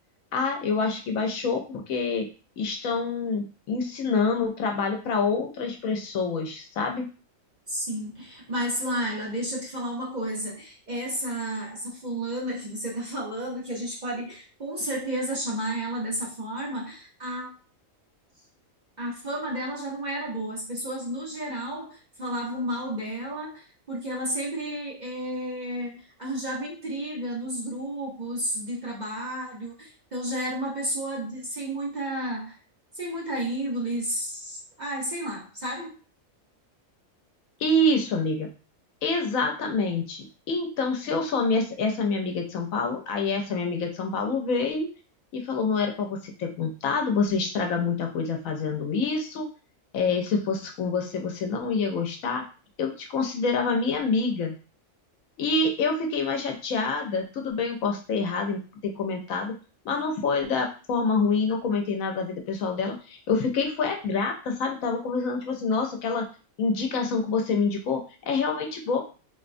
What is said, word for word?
Ah, eu acho que baixou porque estão ensinando o trabalho para outras pessoas, sabe? Sim, mas Laila, deixa eu te falar uma coisa. Essa, essa fulana que você está falando, que a gente pode com certeza chamar ela dessa forma, a, a fama dela já não era boa. As pessoas, no geral, falavam mal dela, porque ela sempre eh, arranjava intriga nos grupos de trabalho. Então já era uma pessoa de- sem muita, sem muita índole, ai, sei lá, sabe? Isso, amiga. Exatamente. Então, se eu sou a minha- essa minha amiga de São Paulo, aí essa minha amiga de São Paulo veio e falou: não era para você ter contado, você estraga muita coisa fazendo isso. É, se fosse com você, você não ia gostar. Eu te considerava minha amiga. E eu fiquei mais chateada. Tudo bem, eu posso ter errado em ter comentado, mas não foi da forma ruim, não comentei nada da vida pessoal dela. Eu fiquei, foi a grata, sabe? Tava conversando, tipo assim, nossa, aquela indicação que você me indicou é realmente boa.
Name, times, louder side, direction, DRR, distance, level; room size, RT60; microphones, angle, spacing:
voice 1, 0.3-2.3 2.6-7.1 37.6-38.5 39.0-44.9 45.3-49.5 49.9-52.4 52.8-54.5 55.4-59.6 59.8-66.2 66.6-69.0, left 4 dB, 80° left, 3 dB, 1.1 m, -27 dB
voice 2, 7.7-17.5 19.0-32.6 32.9-35.9, right 1 dB, 40° right, -3 dB, 0.7 m, -32 dB
3.9 x 2.1 x 2.5 m, 0.35 s
omnidirectional pair, 1.4 m